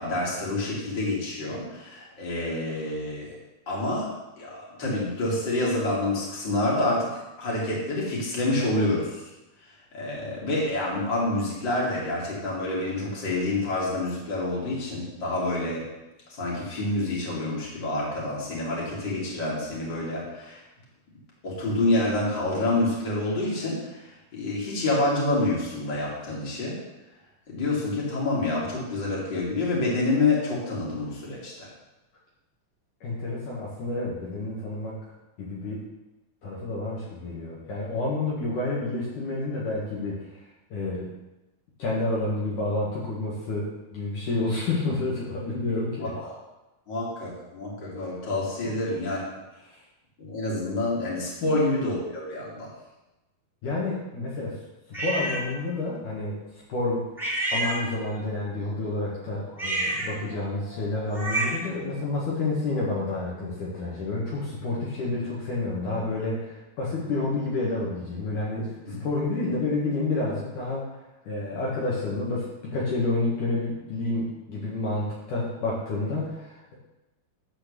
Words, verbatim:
Dersler o şekilde geçiyor. Ee, ama ya, tabii gösteriye hazırlandığımız kısımlarda artık hareketleri fixlemiş oluyoruz. Ee, ve yani abi müzikler de gerçekten böyle benim çok sevdiğim tarzda müzikler olduğu için daha böyle sanki film müziği çalıyormuş gibi arkadan seni harekete geçiren, seni böyle oturduğun yerden kaldıran müzikler olduğu için hiç yabancılamıyorsun da yaptığın işi. Diyorsun ki tamam ya çok güzel akıyor gidiyor ve bedenimi çok tanıdım bu süreçte. Enteresan aslında, evet, bedenini tanımak gibi bir tarafı da varmış gibi geliyor. Yani o anlamda yogayla birleştirmenin de belki bir e, kendi aralarında bir bağlantı kurması gibi bir şey olur mu? Bilmiyorum ki. Muhakkak, muhakkak abi, tavsiye ederim yani en azından yani spor gibi de oluyor bir yandan. Yani mesela spor anlamında da hani spor ama aynı zamanda yani bir hobi olarak da e, bakacağımız şeyler anlamında da mesela masa tenisi yine bana daha yakın hissettiren şey. Böyle çok sportif şeyleri çok sevmiyorum. Daha böyle basit bir hobi gibi ele alabileceğim. Böyle hani spor gibi değil de böyle bileyim birazcık daha e, arkadaşlarımla basit birkaç el oynayıp dönebileyim gibi bir mantıkta baktığımda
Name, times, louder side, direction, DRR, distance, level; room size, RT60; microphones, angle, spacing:
voice 1, 0.0-3.4 3.7-9.3 9.6-15.8 16.3-20.6 21.4-26.8 27.5-31.7 46.0-46.3 46.9-49.2 50.2-52.7, left 2 dB, 30° left, -5 dB, 3.1 m, -28 dB
voice 2, 33.0-35.0 35.4-35.8 36.4-41.2 41.8-46.1 49.7-49.8 51.4-51.6 53.6-54.6 54.9-57.1 57.5-70.9 71.2-76.7, left 2 dB, 60° left, -6 dB, 2.9 m, -29 dB
sound 1, 54.9-55.5 57.2-58.2 59.5-61.8, right 1 dB, ahead, 0.7 m, -30 dB
12.0 x 4.4 x 6.9 m, 1.0 s
omnidirectional pair, 4.2 m